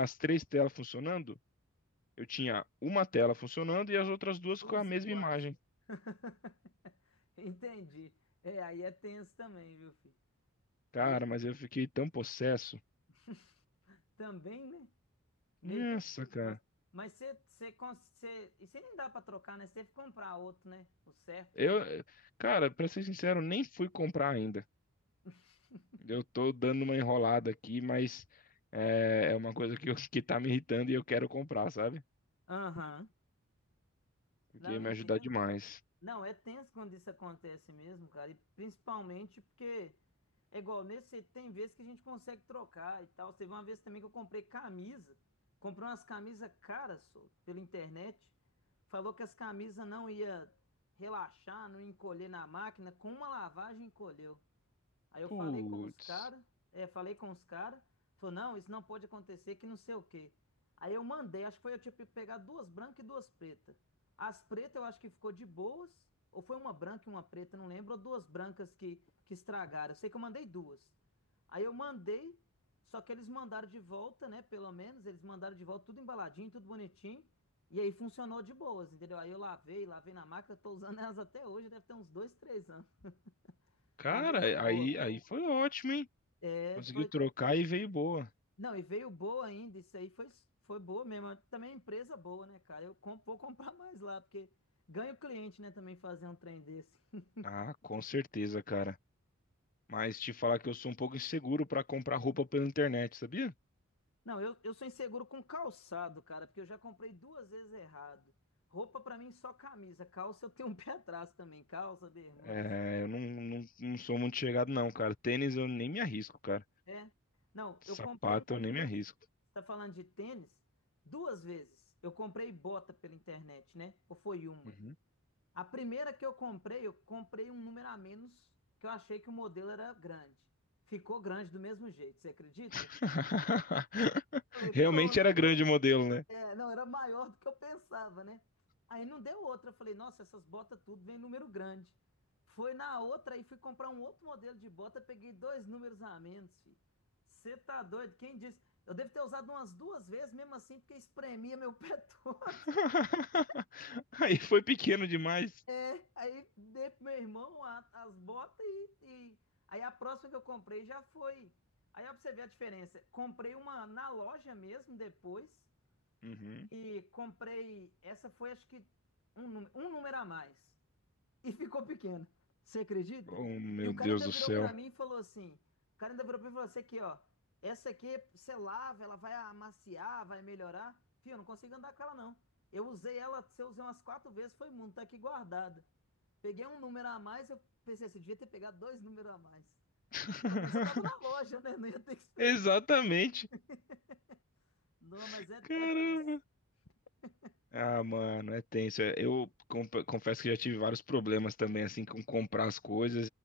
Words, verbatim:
as três telas funcionando, eu tinha uma tela funcionando e as outras duas com a mesma imagem. Entendi. É, aí é tenso também, viu, filho? Cara, mas eu fiquei tão possesso. Também, né? Nossa, cara. Mas você, você, você, e você nem dá pra trocar, né? Você teve que comprar outro, né? O certo. Eu, cara, pra ser sincero, nem fui comprar ainda. Eu tô dando uma enrolada aqui, mas é, é uma coisa que, eu, que tá me irritando e eu quero comprar, sabe? Aham. Porque ia Não, me ajudar entendo. demais. Não, é tenso quando isso acontece mesmo, cara. E principalmente porque é igual nesse, tem vezes que a gente consegue trocar e tal. Teve uma vez também que eu comprei camisa. Comprei umas camisas caras, só, pela internet. Falou que as camisas não ia relaxar, não ia encolher na máquina. Com uma lavagem encolheu. Aí eu falei com os Putz. caras, é, falei com os caras. Falou, não, isso não pode acontecer, que não sei o quê. Aí eu mandei, acho que foi eu tipo pegar duas brancas e duas pretas. As pretas eu acho que ficou de boas, ou foi uma branca e uma preta, não lembro, ou duas brancas que, que estragaram. Eu sei que eu mandei duas. Aí eu mandei, só que eles mandaram de volta, né, pelo menos, eles mandaram de volta tudo embaladinho, tudo bonitinho, e aí funcionou de boas, entendeu? Aí eu lavei, lavei na máquina, tô usando elas até hoje, deve ter uns dois, três anos. Cara, Camisa boa, aí, viu? aí foi ótimo, hein? É, Conseguiu foi. trocar e veio boa. Não, e veio boa ainda, isso aí foi, foi boa mesmo. Também é empresa boa, né, cara? Eu com- vou comprar mais lá, porque ganha o cliente, né, também fazer um trem desse. Ah, com certeza, cara. Mas te falar que eu sou um pouco inseguro pra comprar roupa pela internet, sabia? Não, eu, eu sou inseguro com calçado, cara, porque eu já comprei duas vezes errado. Roupa pra mim só camisa, calça eu tenho um pé atrás também, calça, bermuda, essas É, eu não, coisas. não, não sou muito chegado, não, cara. Tênis eu nem me arrisco, cara. É. Não, eu comprei Sapato eu nem me também. arrisco. Você tá falando de tênis? Duas vezes. Eu comprei bota pela internet, né? Ou foi uma? Uhum. A primeira que eu comprei, eu comprei um número a menos, que eu achei que o modelo era grande. Ficou grande do mesmo jeito, você acredita? Falei, Realmente pronto. era grande o modelo, né? É, não, era maior do que eu pensava, né? Aí não deu outra. Eu falei, nossa, essas botas tudo vem número grande. Foi na outra aí, fui comprar um outro modelo de bota, peguei dois números a menos, filho. Você tá doido? Quem disse? Eu devo ter usado umas duas vezes, mesmo assim, porque espremia meu pé todo. Aí foi pequeno demais. É, aí dei pro meu irmão a- as botas e, e- Aí a próxima que eu comprei já foi. Aí ó, pra você ver a diferença. Comprei uma na loja mesmo depois. Uhum. E comprei. Essa foi acho que um, número- um número a mais. E ficou pequena. Você acredita? Oh, E meu o cara Deus ainda do virou pra céu. mim e falou assim. O cara ainda virou pra mim e falou assim: aqui, ó. Essa aqui você lava, ela vai amaciar, vai melhorar. Fio, eu não consigo andar com ela, não. Eu usei ela, se eu usei umas quatro vezes, foi muito, tá aqui guardada. Peguei um número a mais, eu pensei assim, devia ter pegado dois números a mais. Pelo menos eu tava na loja, né? Não ia ter que esperar. Exatamente. Não, mas é, é tenso. Caramba. Ah, mano, é tenso. É, Eu comp- confesso que já tive vários problemas também, assim, com comprar as coisas.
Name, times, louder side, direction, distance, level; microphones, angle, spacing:
voice 1, 0.0-1.3 2.2-5.5 10.9-12.8 15.6-16.6 21.6-22.0 22.4-24.6 26.0-28.2 28.7-32.0 34.7-35.8 55.3-56.2 84.0-86.1 87.0-88.3 97.4-99.0 99.9-103.5 112.4-116.6 118.0-119.1 124.8-124.9 132.7-136.2 152.7-155.5 166.2-166.7 173.3-174.7 190.1-191.0 192.4-193.5 195.2-195.4 195.7-196.4 197.7-203.3, left 3 dB, 40° left, 0.9 m, -33 dB
voice 2, 4.6-5.3 5.9-6.5 6.8-8.1 8.4-10.0 10.9-11.2 13.1-13.6 13.9-14.9 15.6-16.6 16.9-21.8 25.2-26.0 32.5-33.1 34.6-35.3 36.0-39.9 40.5-45.1 45.6-48.3 48.9-50.5 51.0-54.4 55.1-56.4 56.7-57.8 58.2-60.3 60.8-63.6 64.2-66.0 66.3-69.0 69.3-70.9 71.5-72.4 72.8-77.3 77.7-83.2 84.1-85.1 86.4-87.1 88.6-94.5 94.9-97.5 104.2-108.3 108.7-112.7 116.9-117.1 117.5-118.9 119.5-120.5 121.0-124.8 125.5-128.5 128.8-130.3 130.9-132.9 134.5-135.2 136.3-138.4 138.9-141.9 142.5-146.7 147.3-148.6 148.9-152.7 155.7-159.4 159.7-161.5 161.9-165.6 166.7-168.8 169.4-170.7 171.4-172.3 172.7-173.4 173.8-175.6 176.0-177.3 177.6-181.0 181.2-182.4 182.7-185.8 186.4-189.6 190.4-192.6 193.5-194.4 195.0-196.2 197.2-197.5, left 3 dB, 80° left, 1.7 m, -44 dB
head